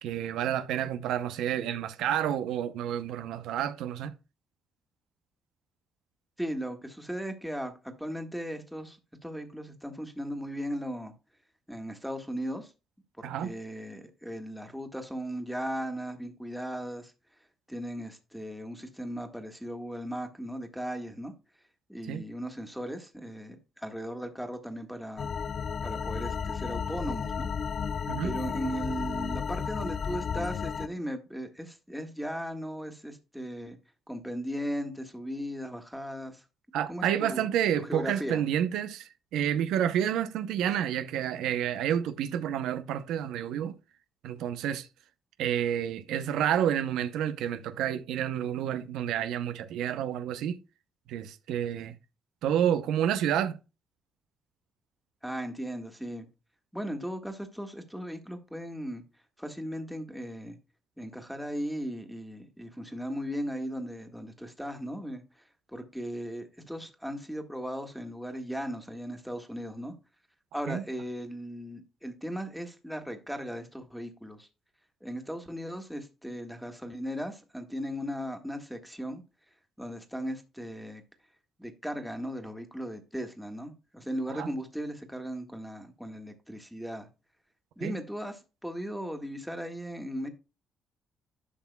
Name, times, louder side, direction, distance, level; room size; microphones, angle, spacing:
voice 1, 0.0-4.1 13.2-13.5 22.1-22.3 28.1-28.3 36.7-43.8 44.2-44.9 45.4-50.6 51.1-51.9 52.4-53.6 70.7-70.8 84.3-84.5 87.8-87.9, right 10 dB, 90° right, 0.6 m, -29 dB
voice 2, 6.4-11.1 11.7-12.7 13.2-17.1 17.7-21.3 21.9-25.3 25.8-27.5 28.2-33.8 34.1-36.4 36.9-37.5 37.8-38.4 55.2-56.3 56.7-59.0 59.4-60.6 61.0-65.4 65.7-69.9 70.5-74.5 75.0-79.2 79.8-81.0 81.6-87.1 87.8-90.3, equal, ahead, 1.6 m, -37 dB
sound 1, 25.2-30.9, left 6 dB, 45° left, 0.4 m, -33 dB
11.0 x 5.9 x 2.2 m
cardioid pair, 90°, 0 cm